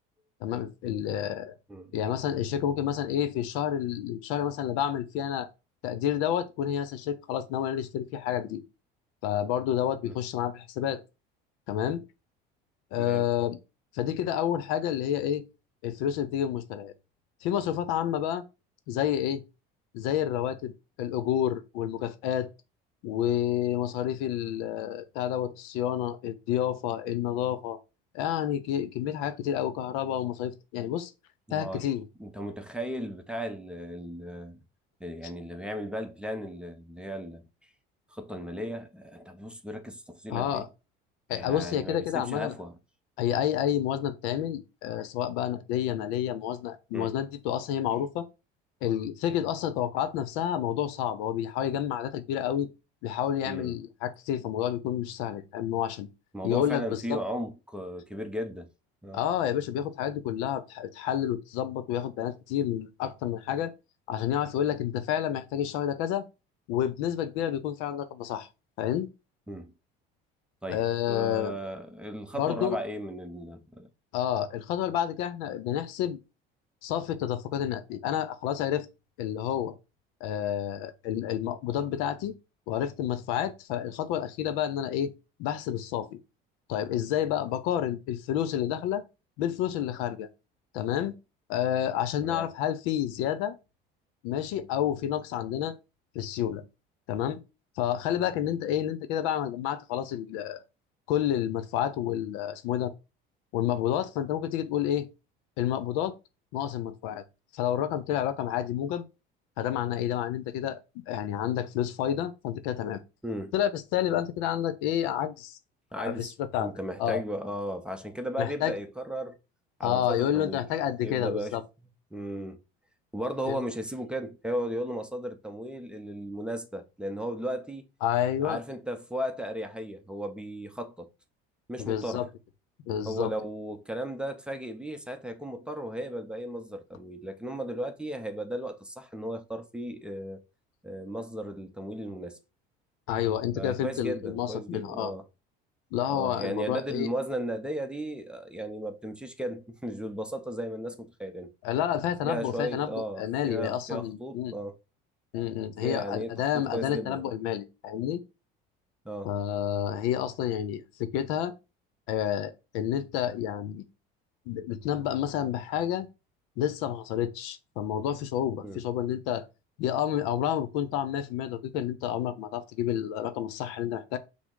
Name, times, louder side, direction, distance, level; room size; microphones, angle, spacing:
voice 1, 0.4-1.5 1.9-5.5 5.8-8.6 9.2-11.0 11.7-12.0 12.9-13.6 13.9-15.4 15.8-16.9 17.4-18.4 18.9-19.4 19.9-20.7 21.0-22.5 23.0-27.8 28.1-31.1 31.5-32.1 40.3-40.7 41.3-42.5 43.2-48.3 48.8-52.7 53.0-56.1 56.4-57.2 59.1-63.7 64.1-66.2 66.7-68.5 68.8-69.1 70.7-71.5 72.4-72.8 74.1-76.2 76.8-78.9 79.2-79.7 80.2-82.4 82.7-85.1 85.4-86.2 86.7-89.0 89.4-90.3 90.7-91.1 91.5-93.6 94.2-95.7 96.1-96.6 97.1-97.4 97.8-100.6 101.1-102.9 103.5-105.1 105.6-106.1 106.5-107.2 107.5-109.0 109.6-113.0 113.5-115.6 116.0-116.7 117.0-117.2 118.4-118.7 119.8-121.6 123.5-123.6 128.0-128.6 131.8-132.3 132.9-133.3 143.1-145.1 145.9-147.1 151.6-152.9 153.2-154.5 155.3-158.2 159.2-161.5 162.1-163.8 164.5-166.1 166.6-169.5 169.8-174.2, left 10 dB, 85° left, 0.6 m, -29 dB
voice 2, 31.5-31.9 32.2-34.6 35.0-37.4 38.1-40.7 41.3-42.8 46.9-47.1 53.5-53.7 56.3-58.7 59.0-59.2 69.5-69.7 70.6-73.9 92.2-92.5 113.2-113.5 115.9-119.4 119.8-120.7 121.0-121.6 122.1-122.6 123.1-127.9 128.4-131.1 131.7-132.3 133.0-140.4 140.8-142.4 143.6-145.2 146.1-151.5 152.2-154.8 155.8-157.3 159.0-159.3 168.6-168.8, equal, 5° right, 0.5 m, -36 dB
6.0 x 2.0 x 3.7 m
cardioid pair, 125°, 21 cm